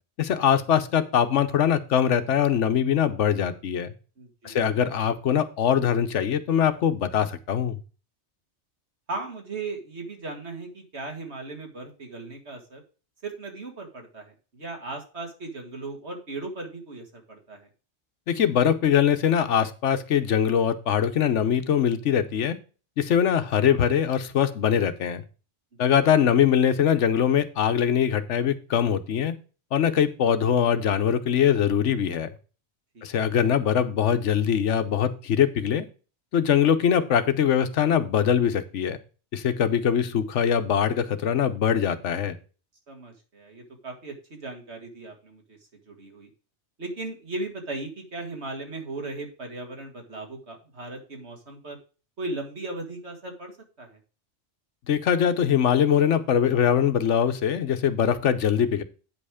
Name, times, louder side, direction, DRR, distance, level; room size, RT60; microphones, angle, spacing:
voice 1, 0.2-3.9 4.4-7.8 18.3-22.6 23.0-25.2 25.8-29.4 29.7-32.3 33.0-35.9 36.3-39.0 39.3-42.4 54.9-58.8, left 8 dB, 80° left, 11 dB, 1.2 m, -22 dB
voice 2, 4.2-4.6 9.1-12.8 13.2-17.7 32.9-33.3 42.9-45.6 45.9-46.3 46.8-51.8 52.2-54.0, right 2 dB, 65° right, 3 dB, 2.4 m, -37 dB
9.0 x 5.5 x 4.9 m, 0.35 s
omnidirectional pair, 1.2 m